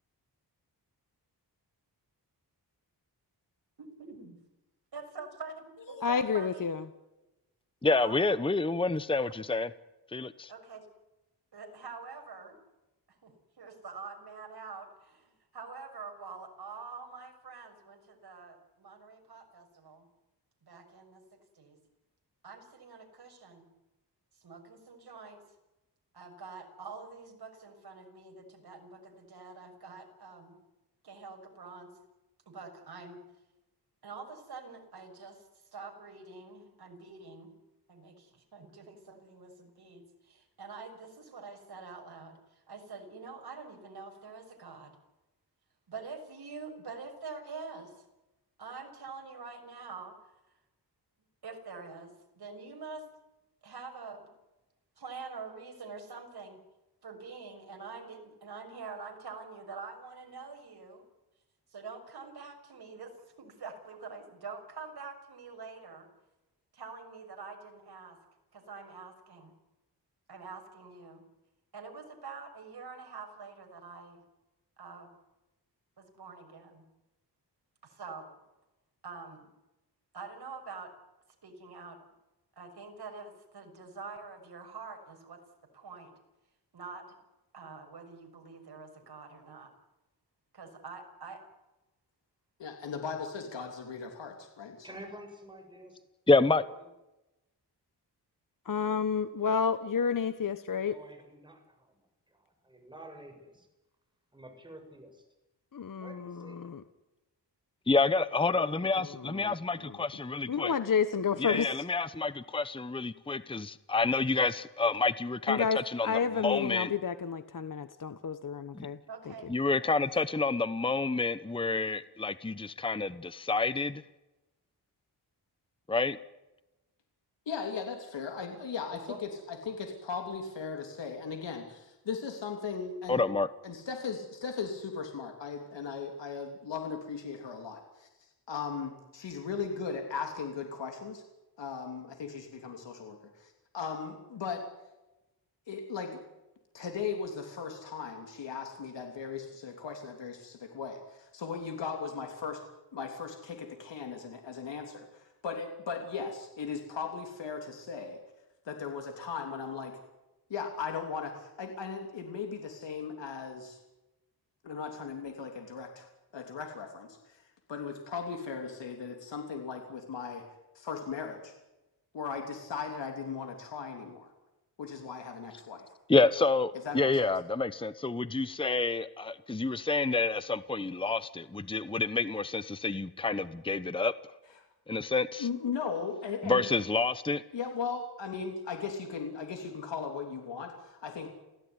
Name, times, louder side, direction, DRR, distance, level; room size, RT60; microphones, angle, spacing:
voice 1, 3.8-4.4 4.9-6.6 7.9-8.2 9.2-9.3 10.5-10.8 11.5-12.5 13.1-13.3 13.6-20.0 20.6-21.2 21.5-21.8 22.4-23.7 24.4-25.4 26.1-30.6 31.0-31.9 32.5-33.2 34.0-35.4 35.7-37.5 37.9-44.9 45.9-47.9 48.6-50.1 51.4-53.0 53.6-54.3 55.0-56.6 57.0-61.0 61.7-63.1 63.4-66.1 66.7-68.2 68.5-69.5 70.3-71.2 71.7-74.2 74.8-75.1 76.0-76.8 77.8-78.3 79.0-79.5 80.1-80.9 81.4-82.0 82.6-85.4 85.7-86.1 86.7-87.2 87.5-89.7 90.5-91.4 119.1-119.5 120.0-120.1, right 4 dB, 65° right, 4 dB, 6.5 m, -45 dB
voice 2, 6.0-6.8 98.6-101.0 105.7-106.8 108.8-109.5 109.8-110.0 110.5-111.8 115.5-119.0 119.3-119.4, left 6 dB, 50° left, 12 dB, 1.2 m, -30 dB
voice 3, 7.8-9.7 10.1-10.5 96.3-96.6 107.9-110.7 111.4-116.9 118.7-118.9 119.5-124.0 125.9-126.2 133.1-133.5 176.1-184.1 184.9-185.5 186.4-187.4, left 3 dB, 10° left, 15 dB, 0.9 m, -28 dB
voice 4, 92.6-94.9 127.5-133.3 133.6-138.1 138.5-141.2 141.6-144.6 145.7-146.2 146.7-152.6 152.9-158.2 158.6-160.0 160.5-163.8 164.6-166.1 166.3-167.4 167.7-170.4 170.7-171.5 172.1-174.3 174.8-175.9 176.8-177.1 185.4-186.7 187.5-191.3, left 6 dB, 85° left, 4 dB, 3.2 m, -37 dB
voice 5, 94.8-96.1 96.4-96.8 100.8-102.0 102.3-103.7 104.3-105.3 106.0-106.7 128.9-129.2 130.1-130.2, right 1 dB, 10° right, 4 dB, 7.2 m, -49 dB
28.0 x 17.0 x 9.8 m, 1.0 s
cardioid pair, 75°, 42 cm